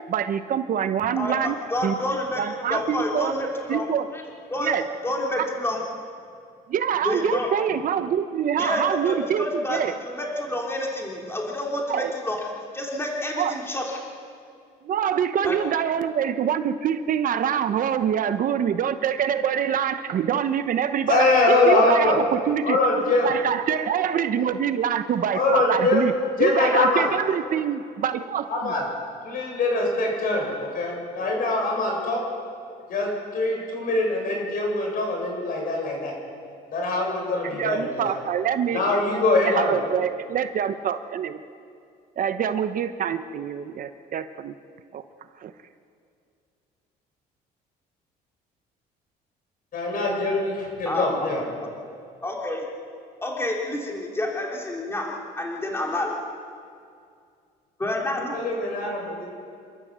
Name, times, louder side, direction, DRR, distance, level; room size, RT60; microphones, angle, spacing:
voice 1, 0.1-1.5 1.8-2.0 2.3-3.3 3.7-4.1 4.6-4.8 5.4-5.5 6.7-9.9 11.9-12.1 13.4-13.5 14.8-26.1 26.4-28.8 37.5-41.4 42.2-44.5 44.9-45.0 45.4-45.5, right 8 dB, 55° right, 10 dB, 1.0 m, -25 dB
voice 2, 1.2-4.2 4.5-4.7 5.0-5.8 7.0-7.5 8.6-12.5 12.7-14.0 15.4-15.5 50.8-51.1 52.2-52.6 53.2-56.1 57.8-58.4, left 1 dB, 15° left, -1 dB, 3.5 m, -29 dB
voice 3, 21.1-22.2 22.6-23.3 25.3-26.0 26.4-27.1 28.5-28.8 29.2-32.2 32.9-36.1 36.7-38.1 38.7-39.8 49.7-51.4 58.3-59.3, left 2 dB, 55° left, 0 dB, 7.2 m, -23 dB
28.5 x 13.0 x 7.5 m, 2.4 s
cardioid pair, 110°, 17 cm